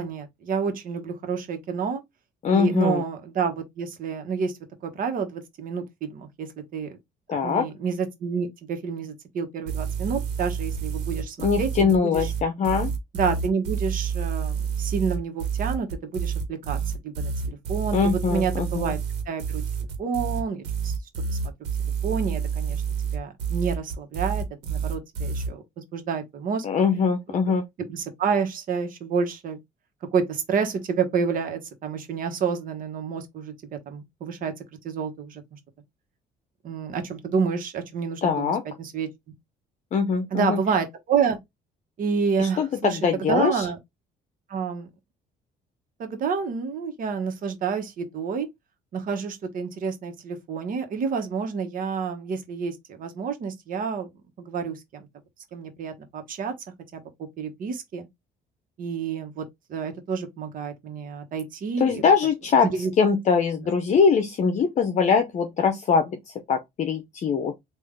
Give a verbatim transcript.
Нет, я очень люблю хорошее кино, и Мгм. но да, вот если ну, есть вот такое правило двадцати минут в фильмах. Если ты Так. не не зац не тебя фильм не зацепил первые двадцать минут, даже если его будешь Не смотреть, ты не будешь втянулась, ага. да, ты не будешь, э, сильно в него втянут, и ты будешь отвлекаться либо на телефон. И вот у Мгм, меня так мгм. бывает, когда я беру телефон, я чё-то что-то смотрю в телефоне, это, конечно, тебя не расслабляет, это, наоборот, тебя еще возбуждает твой мозг. Мгм, мгм. Ты просыпаешься еще больше, какой-то стресс у тебя появляется, там еще неосознанный, но мозг уже тебя там повышается кортизол, ты уже там что-то, м, о чём-то думаешь, о чём не нужно думать в Так. пятницу вечером. Мгм, Да, мгм. бывает такое. И, И что ты слушай, тогда делаешь? тогда, ам тогда, ну, я наслаждаюсь едой, нахожу что-то интересное в телефоне или, возможно, я, если есть возможность, я поговорю с кем-то, вот с кем мне приятно пообщаться хотя бы по переписке. И вот это тоже помогает мне То отойти есть и вот так даже вот чат с зарядиться. кем-то из друзей или семьи позволяет вот расслабиться, так перейти от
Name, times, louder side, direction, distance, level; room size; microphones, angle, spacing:
voice 1, 0.0-2.0 2.5-4.5 4.8-7.0 7.3-12.3 13.1-16.8 17.0-19.0 19.3-19.6 20.0-20.9 21.3-21.4 22.0-22.8 23.1-25.6 25.9-26.6 27.5-27.6 27.9-29.6 30.1-34.5 34.8-35.4 36.6-38.5 38.8-39.1 40.3-41.4 42.0-43.8 44.5-44.9 46.0-48.5 48.9-54.1 54.4-55.1 55.5-56.5 56.9-58.1 58.8-62.0 62.6-62.9, right 6 dB, 55° right, 1.2 m, -29 dB
voice 2, 2.4-3.0 7.3-7.7 11.4-12.9 17.9-18.9 26.6-27.6 38.2-38.6 39.9-40.6 42.4-43.6 61.8-62.7 63.0-66.2 66.5-67.6, left 5 dB, 45° left, 0.7 m, -22 dB
sound 1, 9.7-25.5, right 6 dB, 80° right, 1.3 m, -29 dB
3.5 x 2.5 x 3.6 m
cardioid pair, 110°, 17 cm